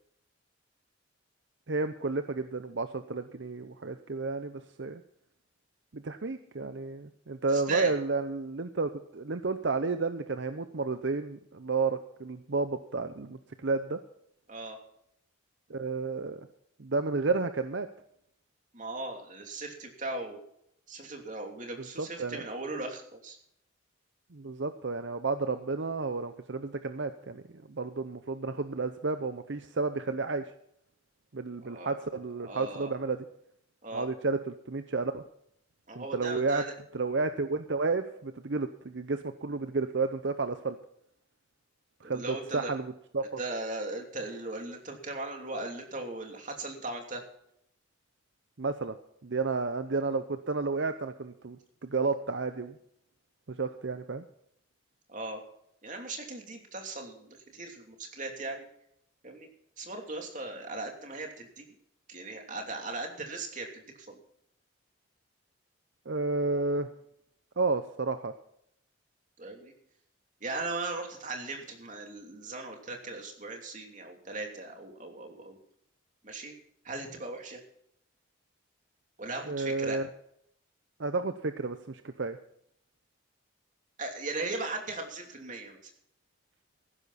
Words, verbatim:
هي مكلفة جدا وبعشرة آلاف جنيه وحاجات كده يعني، بس بتحميك يعني. انت الر- تستاهل. اللي انت كنت اللي انت قلت عليه ده اللي كان هيموت مرتين، اللي هو رك- البابا بتاع الموتوسيكلات ده. اه. آه، ده من غيرها كان مات. ما اه السيفتي بتاعه، السيفتي بتاعه بيلبسوه بالظبط سيفتي من يعني. اوله لاخره اصلا. بالظبط يعني، هو بعد ربنا هو لو ما كانش لابس ده كان مات يعني. برضه المفروض بناخد بالاسباب، هو مفيش سبب يخليه عايش بال- اه. بالحادثه الحادثه اللي هو اه. بيعملها دي. قعد اه. يتشال تلتمية شقلبه. هو انت ده لو ده, وقعت ده. انت لو وقعت وانت واقف بتتجلط، جسمك كله بيتجلط لو وقعت وانت واقف على الاسفلت. تخيل ده لو انت ده, اتسحل ده واتشطف. انت اللي انت بتتكلم عنه، الوقت اللي انت والحادثه اللي انت عملتها. مثلا دي انا دي انا لو كنت انا لو وقعت انا كنت اتجلطت عادي ومشخت يعني، فاهم. اه. يعني المشاكل دي بتحصل كتير في الموتوسيكلات يعني، فاهمني؟ بس برضه يا اسطى، على قد ما هي بتديك، يعني على على قد الريسك هي بتديك فن. اه. اه الصراحه. فاهمني؟ يعني انا وانا رحت اتعلمت في م- زي ما أنا قلت لك كده اسبوعين صيني او ثلاثه او او او او ماشي، هل هتبقى وحشه ولا هاخد فكره؟ اه هتاخد فكره بس مش كفايه. أ- يعني هي بحد خمسين في المية مثلا.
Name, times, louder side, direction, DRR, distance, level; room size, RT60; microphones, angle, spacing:
voice 1, 1.7-5.0 5.9-14.0 15.7-16.5 16.8-17.9 22.0-22.4 24.3-27.4 27.7-30.5 31.3-33.2 33.9-35.2 35.9-36.6 36.9-40.8 42.0-43.2 48.6-48.9 49.2-51.6 51.8-52.8 53.5-54.2 66.1-66.9 67.6-68.3 79.5-80.1 81.0-82.4, right 3 dB, 65° right, 9 dB, 0.7 m, -31 dB
voice 2, 7.5-7.9 14.5-14.8 18.7-20.4 20.9-23.4 31.6-31.9 32.4-32.9 33.8-34.1 35.9-36.7 42.0-42.7 43.4-47.2 55.1-55.4 55.8-58.7 59.2-59.5 59.8-61.6 62.1-64.2 69.4-69.7 70.4-75.6 76.2-76.5 76.8-77.6 79.2-80.0 84.0-85.9, right 2 dB, 40° right, 3 dB, 2.9 m, -38 dB
15.0 x 12.0 x 4.1 m, 0.73 s
head